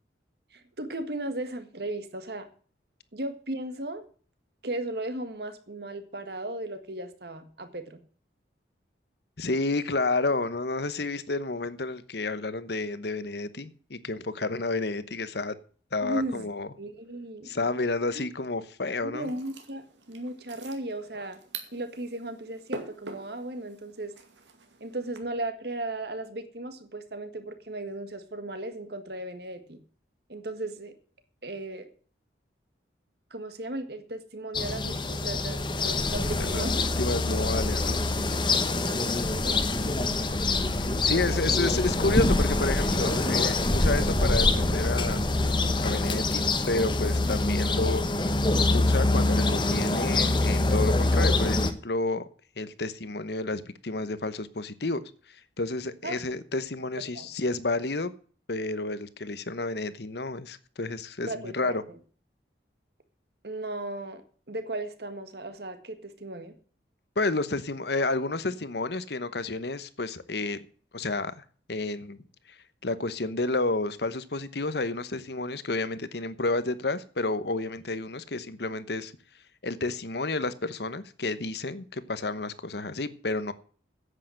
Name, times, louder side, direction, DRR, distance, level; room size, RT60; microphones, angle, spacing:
voice 1, 0.5-2.5 3.1-4.1 4.6-8.0 16.0-16.5 16.7-17.5 18.1-18.2 19.0-21.4 21.7-24.1 24.8-29.8 30.3-30.9 31.4-31.9 33.3-36.8 38.9-39.6 41.1-41.5 56.0-56.2 57.1-57.3 61.3-61.8 63.4-64.2 64.5-66.5, right 2 dB, 60° right, 9 dB, 1.8 m, -36 dB
voice 2, 9.4-15.5 15.9-16.7 17.4-19.3 36.4-38.0 40.8-45.2 45.8-48.0 48.7-52.2 52.6-58.1 58.5-61.8 67.2-70.6 70.9-79.1 79.6-83.5, left 2 dB, 65° left, 14 dB, 1.0 m, -30 dB
sound 1, 19.2-25.2, right 3 dB, 80° right, 2.3 m, -45 dB
sound 2, 34.5-51.7, left 2 dB, 25° left, 1.1 m, -25 dB
9.9 x 8.4 x 7.7 m, 0.44 s
head